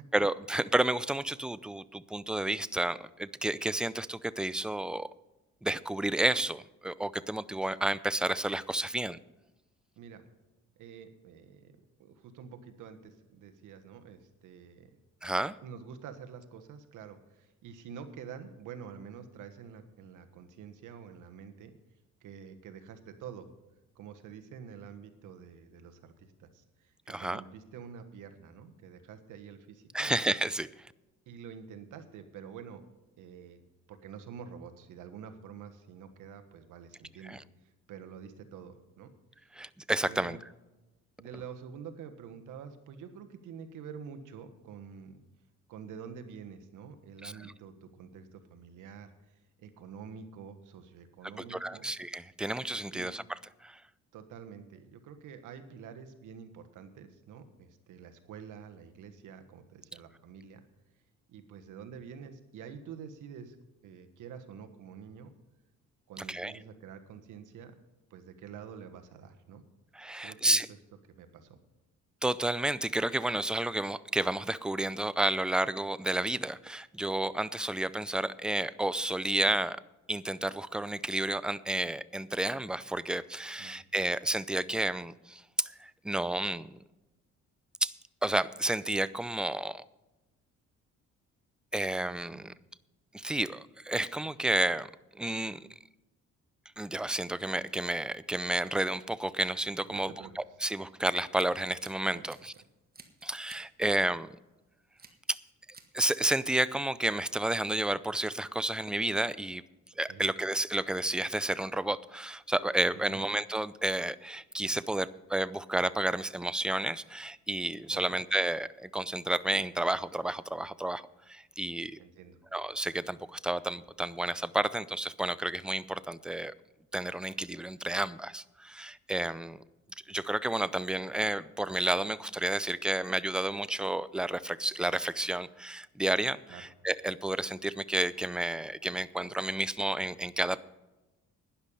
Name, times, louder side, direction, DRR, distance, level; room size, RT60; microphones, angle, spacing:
voice 1, 0.1-5.1 5.6-9.2 15.2-15.6 27.1-27.4 29.9-30.7 37.3-37.4 39.6-40.4 47.2-47.3 51.5-53.2 53.6-53.8 66.3-66.5 69.9-70.7 72.2-79.8 80.1-86.8 87.8-87.9 88.2-89.8 91.7-92.5 93.1-94.9 95.2-95.6 96.8-100.1 100.4-102.5 103.2-104.3 105.3-105.4 105.9-109.6 110.0-121.0 121.3-122.0 122.5-126.5 126.9-129.6 130.1-140.6, right 1 dB, 5° right, 16 dB, 0.5 m, -31 dB
voice 2, 10.8-15.0 15.6-21.8 22.2-23.5 23.9-30.1 31.3-32.8 33.2-33.6 33.9-39.1 40.0-40.4 41.2-45.2 45.7-49.1 49.6-51.9 52.9-53.1 54.1-60.6 61.3-63.6 63.8-65.3 66.1-67.7 68.1-69.6 70.2-70.8 71.1-71.6 83.6-83.7 92.3-92.4 99.9-100.4 102.1-102.2 110.1-110.2 112.9-113.2 117.9-118.1 122.0-122.4 136.5-136.6, right 7 dB, 85° right, 8 dB, 1.4 m, -47 dB
Scissors, 101.1-102.6 102.9-103.7 104.0-104.2 105.0-105.4 105.7-106.2, right 5 dB, 30° right, 1.6 m, -54 dB
12.0 x 10.5 x 5.5 m, 1.0 s
cardioid pair, 90°, 30 cm